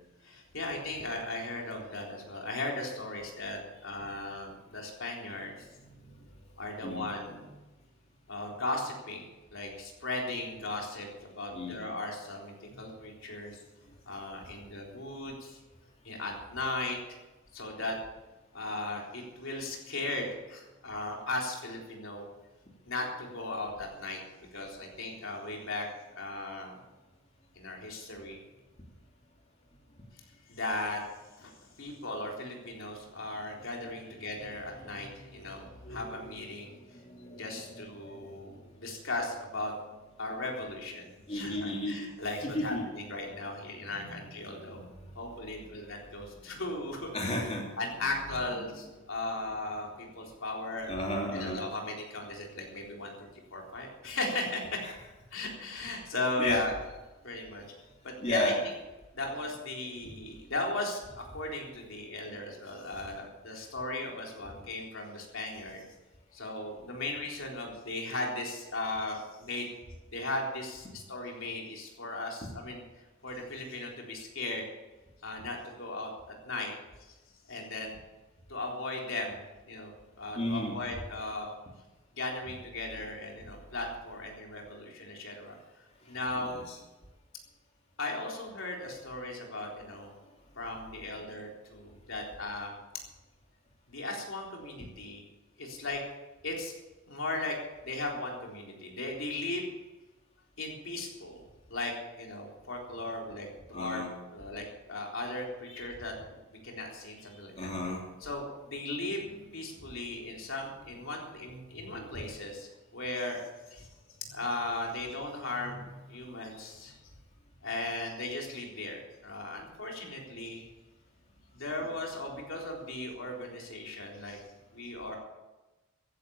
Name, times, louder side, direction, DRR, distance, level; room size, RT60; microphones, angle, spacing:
voice 1, 0.2-5.7 6.6-7.5 8.3-13.6 14.1-15.6 16.0-17.2 17.5-18.0 18.5-22.3 22.9-25.9 26.2-26.8 27.6-28.4 30.5-31.0 31.4-31.5 31.8-37.0 37.4-39.7 40.2-44.8 45.2-47.1 47.8-50.9 51.3-54.8 55.3-56.7 57.2-57.6 58.0-58.5 59.1-65.8 66.3-69.7 70.1-72.8 73.2-74.7 75.2-76.7 77.0-77.1 77.5-77.9 78.5-81.5 82.1-85.6 86.1-86.6 88.0-90.1 90.6-92.7 93.9-95.2 95.6-96.0 96.4-96.7 97.1-97.6 97.8-99.7 100.6-101.4 101.7-104.0 104.3-106.1 106.5-107.7 108.2-109.2 109.5-113.4 113.7-113.9 114.3-117.0 117.6-120.7 121.5-124.4 124.7-125.2, left 2 dB, 70° left, 0 dB, 3.9 m, -37 dB
voice 2, 6.8-7.5 11.5-11.8 33.8-33.9 34.3-34.5 34.8-38.6 41.3-42.9 43.1-43.2 43.9-44.9 45.2-45.7 46.5-46.7 47.1-49.0 50.9-51.6 54.8-54.9 55.7-55.9 56.4-56.7 57.5-57.7 58.2-58.6 60.0-60.1 80.3-80.7 86.0-86.8 103.7-104.1 105.7-105.9 107.3-108.0 109.0-109.7 112.1-112.2 114.4-114.5 115.6-115.8, left 1 dB, 30° left, -2 dB, 3.0 m, -37 dB
15.5 x 11.0 x 7.1 m, 1.1 s
head